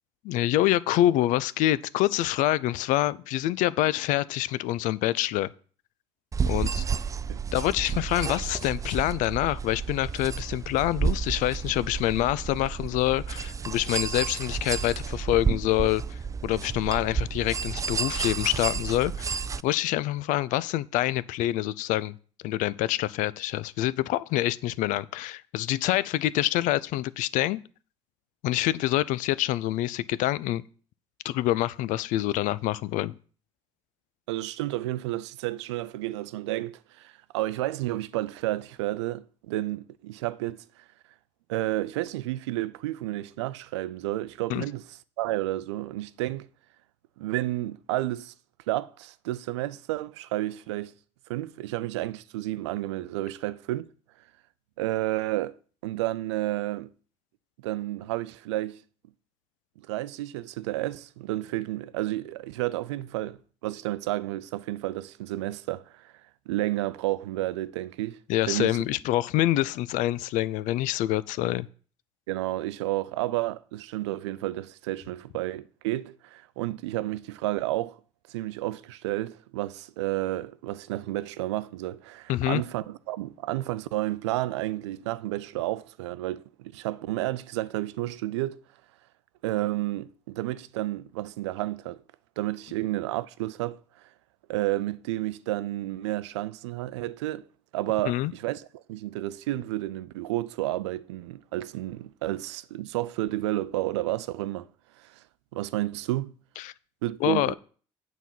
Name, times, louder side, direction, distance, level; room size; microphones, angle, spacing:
voice 1, 0.2-5.5 6.5-6.8 7.5-22.2 22.4-27.6 28.4-30.6 31.2-33.1 44.5-44.6 68.3-71.7 82.3-82.6 98.0-98.3 106.6-106.7 107.2-107.5, left 15 dB, 65° left, 0.5 m, -26 dB
sound 1, 6.3-19.6, right 6 dB, 25° right, 0.4 m, -31 dB
voice 2, 34.3-40.8 41.5-44.8 45.2-46.5 47.2-48.3 48.7-50.9 51.3-53.9 54.8-55.6 55.8-56.9 57.6-58.8 59.8-66.1 66.5-68.2 68.5-68.8 72.3-78.0 78.3-88.6 89.4-92.0 92.4-94.1 94.5-97.5 97.7-104.7 105.0-105.2 105.5-106.3 107.0-107.5, right 16 dB, 80° right, 0.5 m, -31 dB
9.1 x 4.1 x 7.2 m
hypercardioid pair, 60°, 14 cm